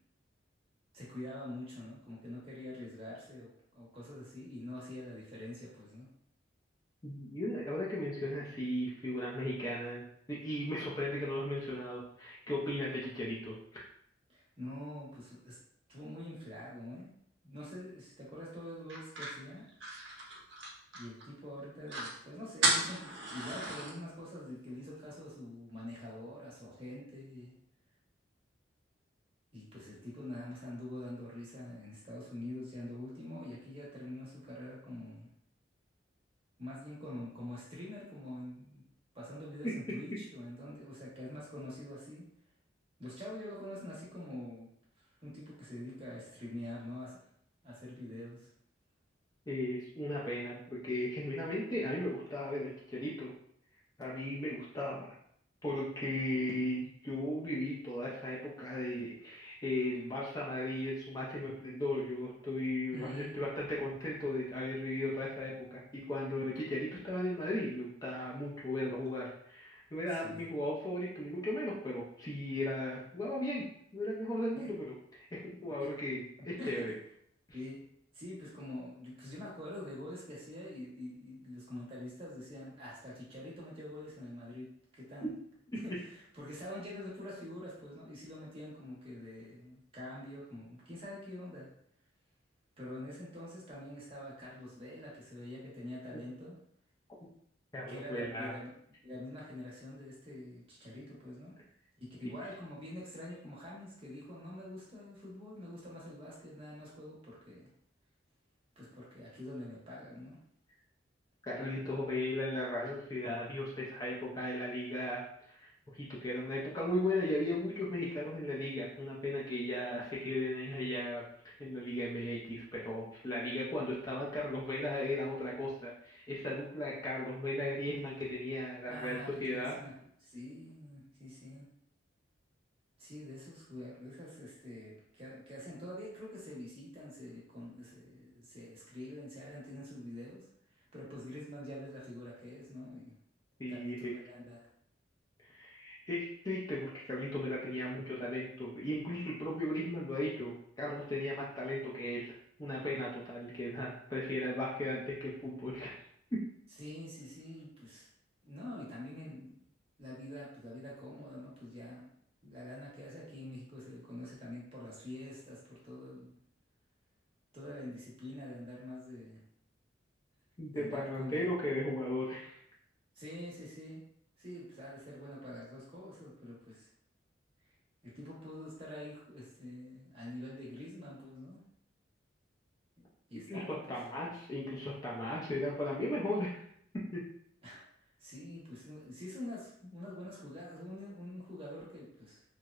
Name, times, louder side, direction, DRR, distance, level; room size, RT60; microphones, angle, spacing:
voice 1, 0.9-6.1 14.3-15.6 15.9-17.1 17.4-19.6 20.9-27.5 29.5-35.3 36.6-38.8 39.1-42.2 43.0-44.7 45.2-47.2 47.6-48.5 62.9-63.4 70.2-70.5 74.5-74.7 75.8-75.9 76.6-76.7 77.5-77.8 78.1-85.4 85.7-91.7 92.8-96.6 97.9-98.7 99.0-101.6 102.0-107.7 108.8-110.4 128.9-129.9 130.2-131.7 133.0-140.5 140.8-143.1 143.7-144.7 156.8-158.1 158.4-159.6 160.0-162.1 162.4-166.4 167.5-169.4 170.7-171.5 173.1-174.0 174.4-176.9 178.0-181.6 183.3-184.0 187.6-187.8 188.2-192.4, left 1 dB, 30° right, -5 dB, 0.8 m, -46 dB
voice 2, 7.0-10.0 10.3-13.6 49.5-53.3 54.0-55.1 55.6-73.7 73.9-76.9 85.2-85.3 85.7-85.8 96.1-96.2 97.7-98.5 102.2-102.3 111.4-121.2 121.6-129.8 143.6-144.1 145.5-155.9 156.3-156.5 170.6-172.6 183.5-186.7 186.9-187.3, left 1 dB, 20° left, -5 dB, 0.5 m, -36 dB
sound 1, 18.9-21.3 21.6-21.7 21.9-22.2 22.6-23.9, right 2 dB, 65° right, 0.6 m, -34 dB
2.8 x 2.0 x 2.3 m, 0.68 s
head